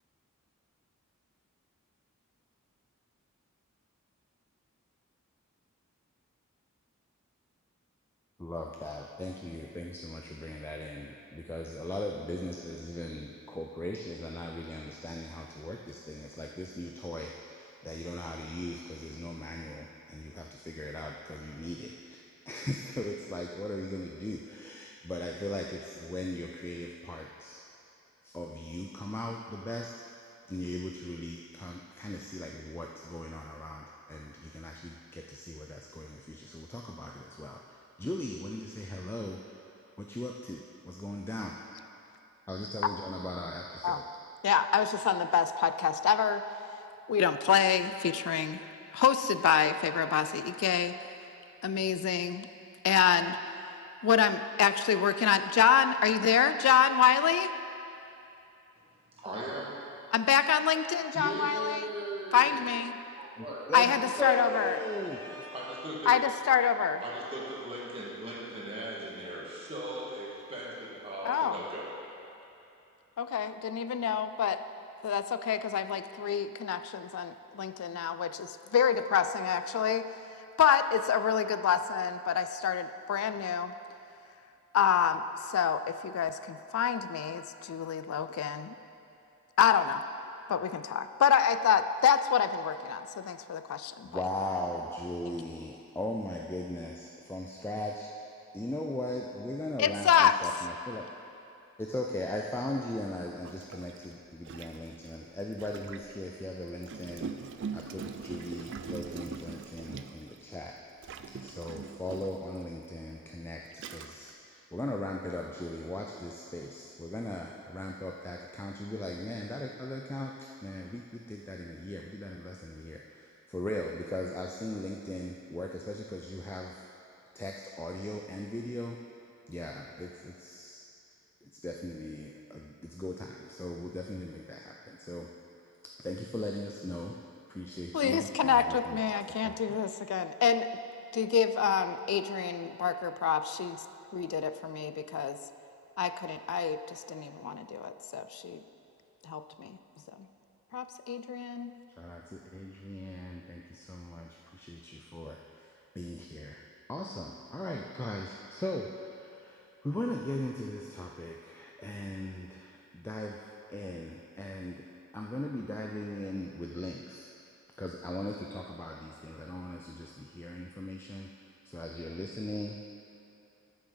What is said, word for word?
Love that. Thank you. Thank you so much for bringing that in because a lot of businesses, even corporations, are not really understanding how to work this thing. It's like this new toy that you don't know how to use because there's no manual and you have to figure it out because you need it. So it's like, what are we going to do? But I feel like it's when your creative parts of you come out the best and you're able to really come, kind of see like what's going on around and you can actually get to see where that's going in the future. So we'll talk about it as well. Julie, wanted to say hello. What you up to? What's going down? I was just telling John about our episode. Oh, yeah, I was just on the best podcast ever, We Don't Play, featuring, hosted by Faber Abasi Ike. Amazing. And what I'm actually working on, John, are you there? John Wiley? Oh, yeah. I'm back on LinkedIn, John Wiley. Find me. I had to start over. I had to start over. I just looked at LinkedIn, LinkedIn ads and they're so expensive. Oh. Okay, didn't even know, but that's okay because I have like three connections on LinkedIn now, which is very depressing actually. But it's a really good lesson, but I started brand new. Um, so if you guys can find me, it's Julie Loken. I don't know, but we can talk. But I, I thought that's what I've been working on, so thanks for the question. Wow, Julie. Oh my goodness. From scratch. You know what? We're going to It sucks. I feel like it's okay. I found you and I, I just connected with you on LinkedIn. Everybody who's here, if you have a LinkedIn, I put Julie Loken's LinkedIn in the chat. So follow on LinkedIn, connect, because we're going to ramp it up, Julie. Watch this space. We're going to ramp up that account. You'll be like, man, that other account, man, we, we did that in a year. We did that in less than a year. For real, because I've seen LinkedIn work, especially because you have text, audio, and video. Yeah, it's it's it's definitely, a, it's go time. So we'll definitely make that happen. So thank you for letting us know. Appreciate Please you. Please connect with me. I can't do this again. And to give um, Adrienne Barker props, she redid it for me because I couldn't, I just didn't even want to do it. So she helped me. So props, Adrienne. Shout out to Adrienne. Thank you so much. Appreciate you for being here. Awesome. All right, guys. So we want to get into this topic and dive in. And I'm going to be diving in with links because I want us to talk about these things. I don't want us to just be hearing information. So as you're listening,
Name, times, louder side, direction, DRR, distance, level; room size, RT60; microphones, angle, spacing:
voice 1, 8.4-27.6 28.2-30.2 30.5-41.6 42.5-44.1 63.4-65.9 94.0-98.1 98.5-101.1 101.8-126.9 127.3-129.0 129.5-130.8 131.4-135.3 135.8-137.2 137.5-139.0 139.4-139.8 152.0-164.9 165.1-167.3 167.8-172.9, left 1 dB, 10° left, -1 dB, 0.3 m, -39 dB
voice 2, 44.4-46.4 47.1-48.6 48.9-50.9 51.6-52.5 52.8-53.4 54.0-57.5 60.1-61.9 62.3-62.9 63.7-64.8 66.1-67.0 71.3-71.6 73.2-74.6 75.0-80.1 80.6-83.7 84.7-88.7 89.6-90.0 90.5-94.1 99.8-100.3 137.9-140.7 141.1-143.8 144.1-145.4 146.0-148.6 149.2-149.8 150.2-150.3 150.7-151.7, left 8 dB, 85° left, 12 dB, 0.3 m, -27 dB
voice 3, 59.1-59.8 61.1-62.6 63.2-63.6 65.5-66.1 67.0-72.0, right 1 dB, 25° right, -5 dB, 1.8 m, -38 dB
Gurgling, 102.6-102.7 103.4-106.2 106.8-110.4 111.0-112.5 113.2-113.3 113.7-114.3, right 5 dB, 55° right, 0.4 m, -42 dB
13.0 x 7.2 x 3.9 m, 2.8 s
head